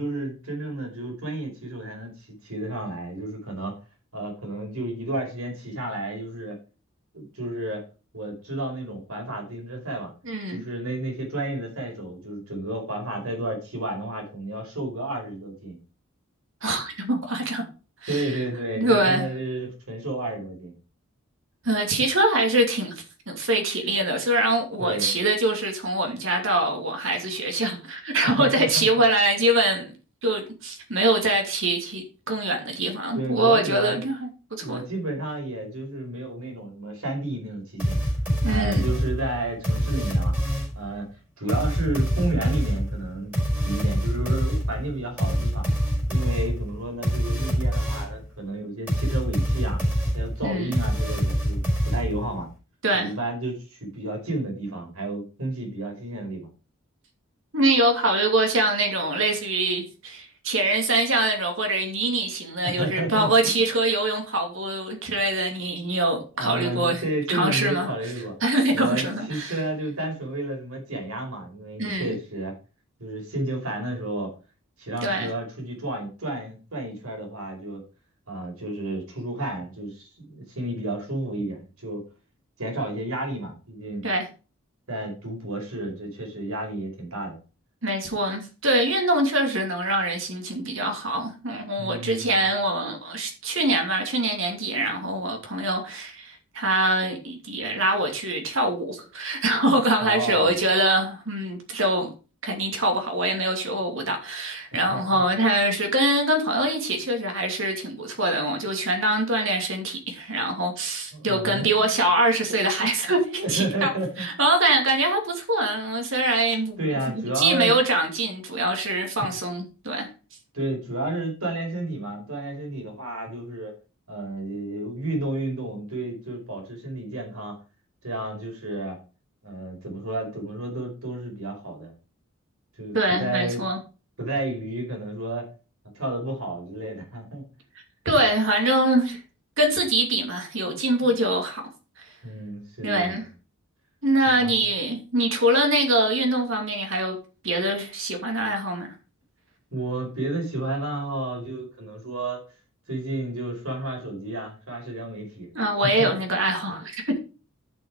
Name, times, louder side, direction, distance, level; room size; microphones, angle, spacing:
voice 1, 0.0-3.8 4.1-6.6 7.1-7.8 8.1-10.1 10.5-15.8 18.1-20.7 24.8-25.1 28.2-28.9 33.1-34.0 34.6-38.0 38.4-40.3 40.7-41.1 41.4-45.7 46.1-49.8 50.1-52.5 52.9-56.5 62.6-63.5 66.3-68.4 68.7-72.5 73.0-74.3 74.8-77.8 78.3-82.0 82.6-84.1 84.9-87.4 91.8-92.5 100.0-100.6 104.7-105.2 111.1-111.9 113.4-114.3 116.8-117.7 119.2-119.3 120.5-123.7 124.1-127.6 128.0-129.0 129.4-131.9 132.8-133.6 134.2-135.5 135.9-137.4 142.2-143.3 144.2-144.5 149.7-152.4 152.9-155.5 155.8-156.1, right 2 dB, 85° right, 4.8 m, -31 dB
voice 2, 10.2-10.6 16.6-17.6 18.0-18.4 18.8-19.3 21.6-29.9 30.2-34.8 38.4-38.9 50.4-50.7 52.8-53.1 57.5-67.0 67.3-67.9 68.4-69.5 71.8-72.2 75.0-75.3 84.0-84.3 87.8-102.1 102.4-113.9 114.2-116.8 117.1-120.1 132.9-133.8 138.0-139.2 139.6-141.6 142.8-143.2 144.0-147.2 147.4-148.9 155.5-157.1, right 1 dB, 65° right, 2.8 m, -24 dB
Ld Rave Theme, 37.8-40.8 41.5-48.2 48.9-52.4, equal, 10° right, 4.9 m, -25 dB
11.5 x 6.2 x 4.9 m
head